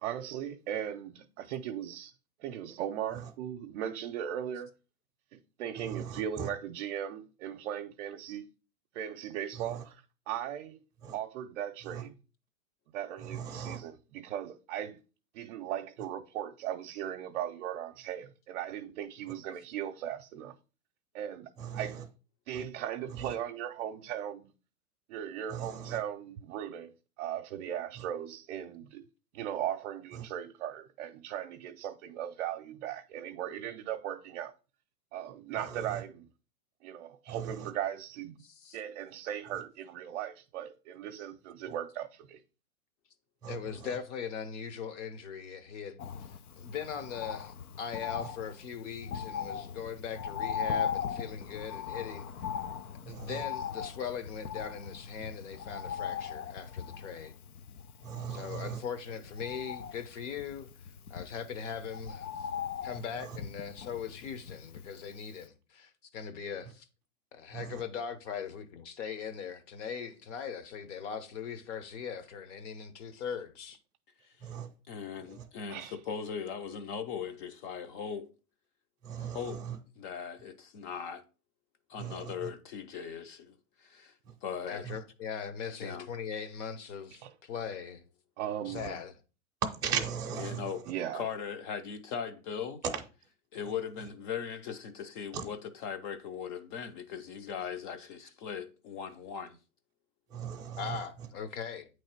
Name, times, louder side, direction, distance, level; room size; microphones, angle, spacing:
voice 1, 0.0-2.1 2.4-4.7 5.3-8.5 8.9-10.8 11.1-12.2 12.9-15.0 15.3-20.5 21.1-22.0 22.5-24.5 25.1-29.1 29.3-34.5 35.1-36.3 36.8-38.4 38.7-42.4 75.7-76.0 87.2-87.3 88.4-89.0 90.9-91.2, right 10 dB, 60° right, 0.6 m, -38 dB
voice 2, 5.8-6.5 9.5-9.8 11.0-11.2 11.8-12.0 13.2-13.8 21.6-22.1 22.5-22.7 23.1-23.3 25.5-26.0 28.0-28.1 30.1-30.3 35.6-36.0 37.3-37.7 39.5-39.6 43.4-44.0 48.2-48.3 53.0-53.4 58.0-58.8 62.9-63.4 67.5-67.8 74.4-74.7 75.2-75.5 79.0-79.8 82.0-82.5 84.2-84.3 84.8-85.0 88.7-88.9 89.7-90.8 92.8-93.0 94.0-94.1 95.3-95.5 100.3-101.3, right 8 dB, 10° right, 0.6 m, -39 dB
voice 3, 38.4-38.8 43.5-46.3 46.6-52.3 53.1-57.3 58.3-60.7 61.1-62.5 62.8-66.9 67.3-73.8 84.7-88.0 88.6-89.1 100.8-101.9, left 7 dB, 55° left, 1.0 m, -40 dB
Bird, 46.0-65.1 65.4-65.5, left 7 dB, 85° left, 0.7 m, -39 dB
voice 4, 74.9-78.3 79.2-79.6 80.0-81.2 81.9-84.1 84.4-84.8 85.8-86.1 90.4-90.8 91.1-92.8 93.5-99.6, left 7 dB, 35° left, 0.6 m, -39 dB
8.5 x 3.1 x 4.4 m
hypercardioid pair, 145°, 43 cm